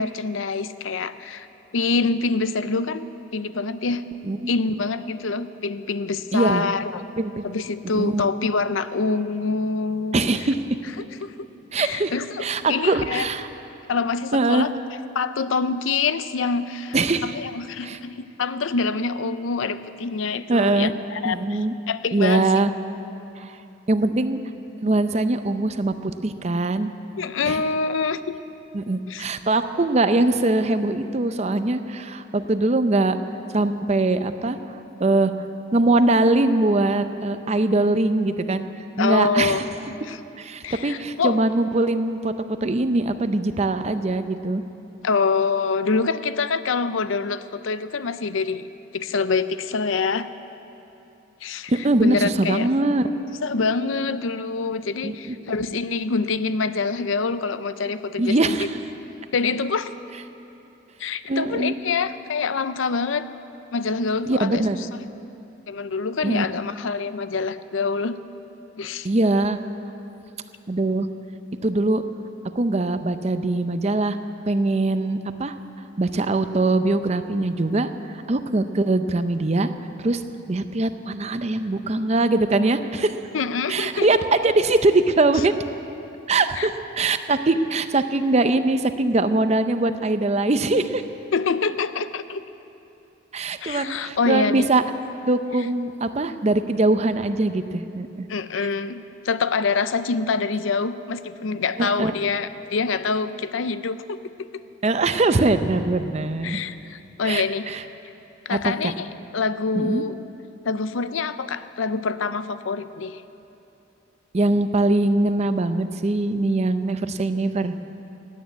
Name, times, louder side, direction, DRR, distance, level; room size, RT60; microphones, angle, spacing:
voice 1, 0.0-1.5 1.7-3.1 3.3-4.1 4.5-7.0 7.4-10.3 11.0-11.5 11.8-13.3 13.9-14.7 15.1-17.0 17.2-21.6 21.9-22.5 27.2-28.2 29.1-29.3 39.0-39.7 40.1-40.2 40.6-41.4 45.0-48.7 48.9-50.3 51.4-51.7 52.0-52.7 53.4-58.6 59.3-59.9 61.0-63.3 63.7-64.7 65.7-68.2 68.8-69.1 83.3-84.1 86.6-86.7 91.3-92.4 93.6-94.7 98.3-104.2 106.4-107.7 108.5-109.1 109.3-110.2 110.7-113.2, left 4 dB, 90° left, 13 dB, 0.6 m, -25 dB
voice 2, 6.3-6.7 7.2-7.5 7.9-8.2 10.1-10.6 11.7-12.1 12.4-13.5 14.3-14.7 16.9-17.3 17.8-18.0 20.5-20.9 21.2-21.7 22.1-22.7 23.4-23.5 23.9-24.4 24.8-26.9 27.4-27.6 28.7-33.2 33.5-34.6 35.0-35.3 35.7-38.7 39.0-39.6 40.4-44.6 51.7-53.1 55.0-55.4 58.2-58.7 61.3-61.7 64.3-64.8 66.2-66.4 69.0-69.6 70.7-71.1 71.6-72.0 72.6-74.2 74.5-75.6 76.0-77.9 78.3-79.7 80.0-80.2 80.5-83.2 83.7-85.5 86.3-91.0 93.3-94.8 95.2-98.3 98.6-98.7 101.8-102.1 104.8-106.6 107.2-107.8 108.5-108.9 109.8-110.0 114.3-117.7, right 2 dB, 35° right, 10 dB, 0.6 m, -22 dB
16.0 x 9.5 x 9.1 m, 2.9 s
head